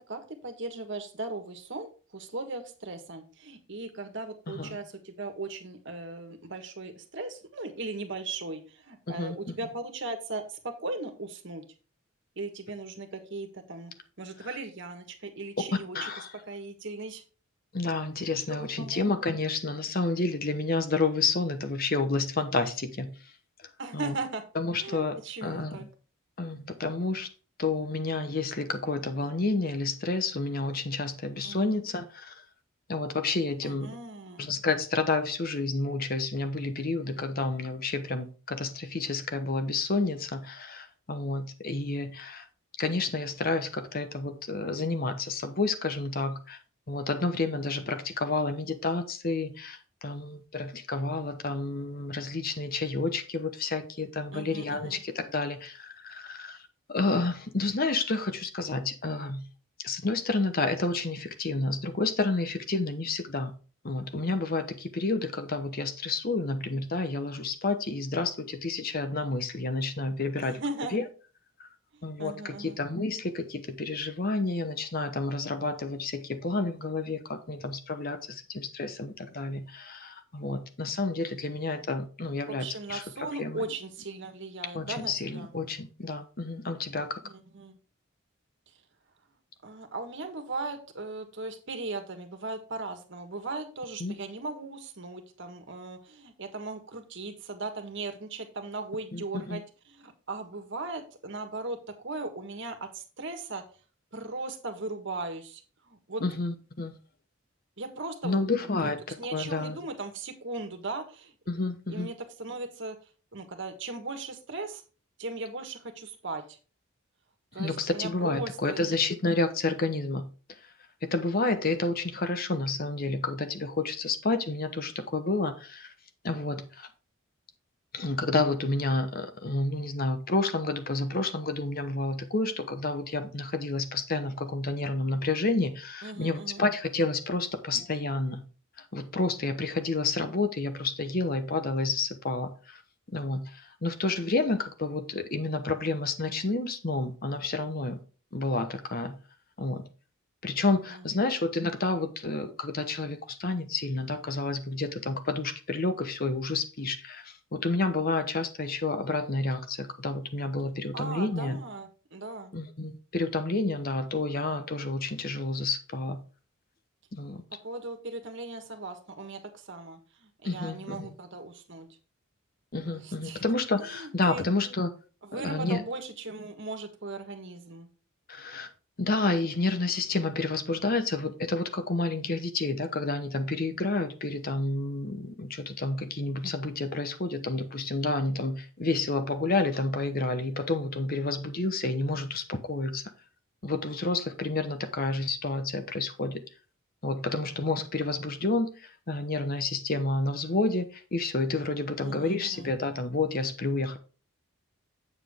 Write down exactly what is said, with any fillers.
как ты поддерживаешь здоровый сон в условиях стресса? И когда вот Ага. получается у тебя очень, э, большой стресс, ну или небольшой, э, Мгм, у тебя мгм. получается спокойно уснуть? Или тебе нужны какие-то там, может, валерьяночка или чаечек успокоительный, Да, интересная чтобы очень сон тема, лег? конечно. На самом деле для меня здоровый сон- это вообще область фантастики. Вот. Потому что, Почему э, так? э, потому что у меня, если какое-то волнение или стресс, у меня очень частая Мгм. бессонница. Вот. Вообще я этим, можно Мгм. сказать, страдаю всю жизнь, мучаюсь. У меня были периоды, когда у меня вообще прям катастрофическая была бессонница. Вот. И, конечно, я стараюсь как-то это вот, э, заниматься собой, скажем так. Вот. Одно время даже практиковала медитации, там, практиковала там различные чаечки вот всякие, там, Мгм, мгм. валерьяночки и так далее. Э, ну, знаешь, что я хочу сказать? Э, с одной стороны, да, это очень эффективно, с другой стороны, эффективно не всегда. Вот. У меня бывают такие периоды, когда вот я стрессую, например, да, я ложусь спать, и здравствуйте, тысяча и одна мысль. Я начинаю перебирать в голове, вот, Ага, ага. какие-то мысли, какие-то переживания, я начинаю там разрабатывать всякие планы в голове, как мне там справляться с этим стрессом и так далее. Вот. На самом деле для меня это, ну, В является общем, на большой сон проблемой. очень сильно влияет, да, Очень на сильно, тебя? очень, да. Мгм. А у тебя как? Мгм. А, а у меня бывает, э, то есть периодами, бывает по-разному. Бывает тоже, что Мгм. я не могу уснуть, там, э, я там могу крутиться, да, там нервничать, там ногой Мгм. Мгм. дергать. А бывает, наоборот, такое, у меня от стресса просто вырубаюсь. Вот Мгм. Мгм. я просто Ну, вот, ну, бывает то есть ни о такое, чем не да. думаю, там, в секунду, да, Мгм. и Мгм. мне так становится, ну, когда чем больше стресс, тем я больше хочу спать. То Ну, есть у кстати, меня бывает такое. просто Это идет. защитная реакция организма. Это бывает, и это очень хорошо на самом деле, когда тебе хочется спать. У меня тоже такое было. Вот. М, Когда вот у меня, э, ну не знаю, в прошлом году, позапрошлом году у меня бывало такое, что когда вот я находилась постоянно в каком-то нервном напряжении, Мгм, мне вот мгм. спать хотелось просто постоянно. Вот просто я приходила с работы, я просто ела и падала и засыпала. Ну вот. Но в то же время, как бы вот именно проблема с ночным сном, она все равно была такая. Вот. Причем, Мгм. знаешь, вот иногда вот, э, когда человек устанет сильно, да, казалось бы, где-то там к подушке прилег и все, и уже спишь. Вот у меня была часто еще обратная реакция, когда вот у меня было А, переутомление, да, да. мгм, переутомление, да, то я тоже очень тяжело засыпала. По Вот. поводу переутомления согласна. У меня так само. Я Мгм, не могу мгм, когда уснуть. То мгм, мгм. есть Потому что, да, ты потому что э, выработал не, больше, чем может твой организм. да, и нервная система перевозбуждается. Вот это вот как у маленьких детей, да, когда они там переиграют, пере там что-то там какие-нибудь события происходят, там, допустим, да, они там весело погуляли, там поиграли, и потом вот он перевозбудился и не может успокоиться. Вот у взрослых примерно такая же ситуация происходит. Вот, потому что мозг перевозбужден, э, нервная система на взводе, и все, и ты вроде бы там Мгм, говоришь мгм. себе, да, там, вот я сплю, я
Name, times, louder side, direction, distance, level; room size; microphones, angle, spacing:
voice 1, 0.1-11.6 12.4-13.9 14.2-16.1 16.5-17.2 18.5-19.0 23.8-24.4 24.8-25.8 31.4-31.8 33.6-34.5 54.3-55.0 70.4-71.0 71.9-72.8 82.5-85.5 87.2-87.8 89.6-103.6 104.1-106.2 107.8-108.9 109.2-111.3 111.9-113.0 113.3-114.8 115.2-116.6 117.5-119.0 136.0-136.6 150.9-151.3 160.9-162.5 167.6-171.9 172.8-173.4 173.8-174.4 175.2-177.9 202.0-202.7, right 3 dB, 60° right, 1.6 m, -38 dB
voice 2, 4.5-4.8 9.1-9.5 15.9-16.3 17.7-23.1 23.9-24.1 24.5-25.9 26.4-27.3 27.6-32.3 32.9-33.9 34.4-42.4 42.8-46.6 46.9-56.6 56.9-59.5 59.8-63.5 63.8-70.6 70.9-71.0 71.6-71.7 72.0-83.6 84.7-87.2 94.0-94.1 99.1-99.6 106.2-107.0 108.2-109.8 111.5-112.1 117.6-120.3 121.0-125.9 126.2-126.9 127.9-138.4 138.8-142.8 143.1-148.0 148.3-149.2 149.6-149.9 150.4-161.6 162.5-166.2 167.1-167.4 170.4-171.1 172.7-174.9 175.4-175.8 178.3-178.7 179.0-193.0 193.6-196.4 197.0-204.0, left 3 dB, 45° left, 0.9 m, -30 dB
8.3 x 7.3 x 3.6 m
head